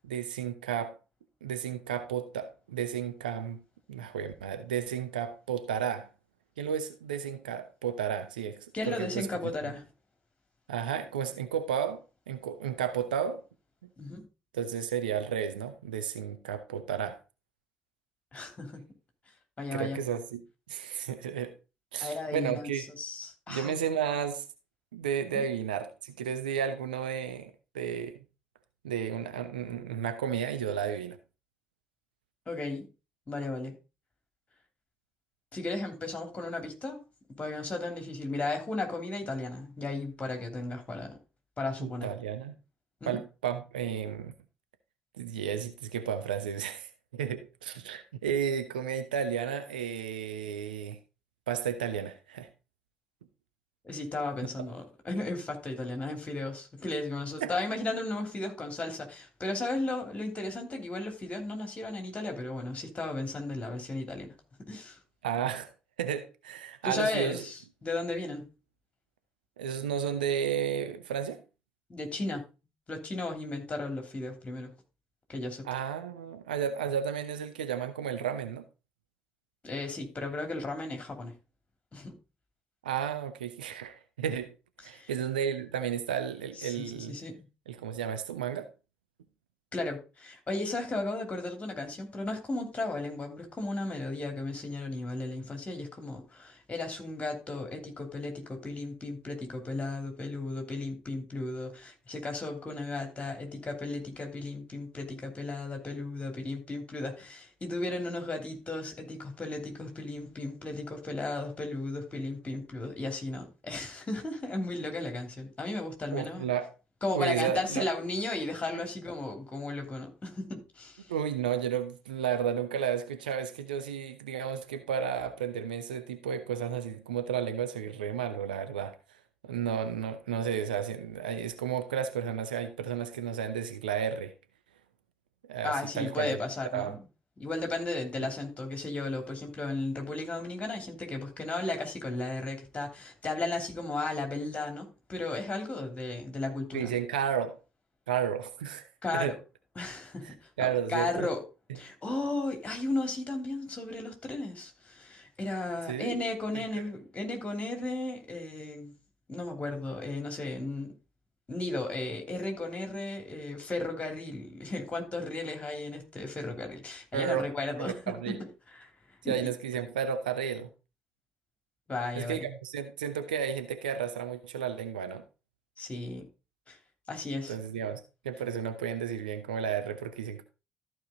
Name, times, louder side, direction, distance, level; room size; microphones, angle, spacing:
voice 1, 0.0-1.0 1.4-3.6 3.9-6.1 6.6-9.3 10.7-12.0 12.3-13.4 14.5-17.2 19.7-20.4 20.7-21.5 21.9-22.8 23.5-24.4 24.9-28.2 28.8-31.2 41.8-42.5 43.1-44.3 45.2-51.0 51.5-52.5 57.4-57.5 65.2-65.7 66.0-67.4 69.6-71.4 75.6-78.6 82.8-84.6 84.8-87.2 87.7-88.7 116.1-116.7 117.1-117.9 121.1-128.9 129.4-134.3 135.4-136.4 136.7-137.0 146.7-147.6 148.1-148.9 149.1-149.4 150.2-151.3 155.9-156.2 156.5-156.8 167.1-167.5 167.8-168.4 169.3-170.7 172.1-175.2 177.5-180.4, right 8 dB, 75° right, 0.7 m, -32 dB
voice 2, 8.7-9.8 14.0-14.3 18.3-18.8 19.6-20.0 22.0-23.8 25.3-25.4 32.5-32.9 33.3-33.7 35.5-37.0 37.4-41.2 41.6-42.1 43.0-43.2 53.8-64.3 64.7-65.0 66.8-68.5 71.9-72.4 72.9-74.7 75.3-75.7 79.6-81.3 81.9-82.2 84.8-85.1 86.6-87.5 89.7-116.5 117.0-121.1 135.6-137.0 137.4-147.0 149.0-149.3 149.8-150.3 150.6-151.4 151.7-158.9 159.3-160.9 161.5-168.4 168.7-168.9 169.2-169.5 171.9-172.5 175.8-176.3 176.7-176.8 177.1-177.5, left 2 dB, 25° left, 2.9 m, -35 dB
14.0 x 4.7 x 3.7 m
figure-of-eight pair, 45°, 5 cm